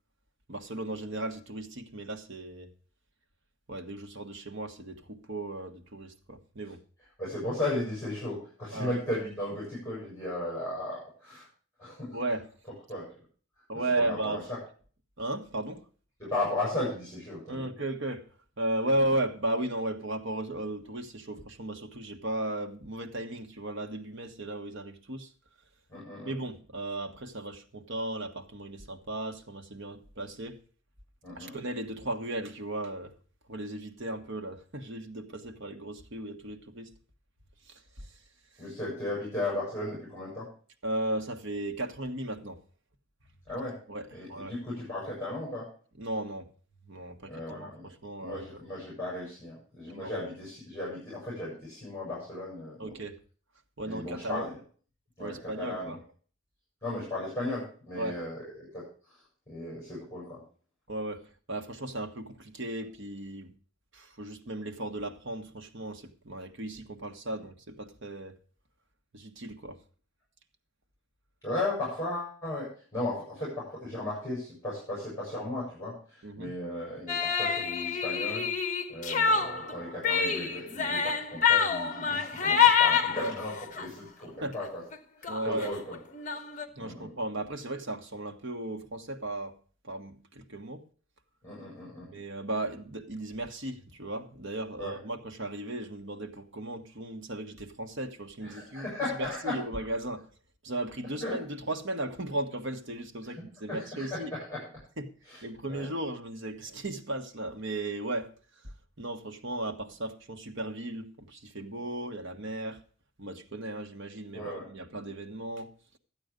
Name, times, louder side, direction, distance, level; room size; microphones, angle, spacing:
voice 1, 0.5-2.7 3.7-6.8 8.7-9.0 12.1-12.5 13.7-14.5 15.2-15.8 17.5-18.3 18.6-25.3 26.2-30.6 31.3-33.1 33.5-37.0 37.6-38.1 40.8-42.6 43.9-44.5 46.0-46.5 46.8-48.6 49.9-50.1 52.8-53.2 53.8-54.5 55.2-56.0 58.0-58.2 60.9-63.5 63.9-68.3 69.1-69.8 76.2-76.5 83.1-83.4 84.4-84.5 85.3-85.7 86.7-89.6 89.8-90.9 92.1-98.9 99.1-100.3 100.6-104.3 105.0-105.1 105.4-108.3 108.6-112.8 113.2-115.7, right 1 dB, 65° right, 1.4 m, -35 dB
voice 2, 7.2-11.5 11.8-12.2 12.9-13.2 13.9-14.6 16.2-17.7 25.9-26.3 31.2-31.5 38.6-40.5 43.5-43.8 44.1-45.7 47.3-47.9 48.2-52.9 53.8-54.6 55.2-55.9 56.8-59.1 59.5-60.4 71.4-78.5 78.9-84.8 85.2-86.0 86.8-87.1 91.4-92.1 94.8-95.0 98.4-99.6 101.2-101.4 103.7-104.6 105.3-105.4 105.7-105.9 114.3-114.7, left 1 dB, 15° left, 7.9 m, -36 dB
sound 1, 77.1-83.9 84.3-84.7 84.9-85.0 85.2-86.7, left 7 dB, 40° left, 1.1 m, -27 dB
13.0 x 9.0 x 5.2 m
head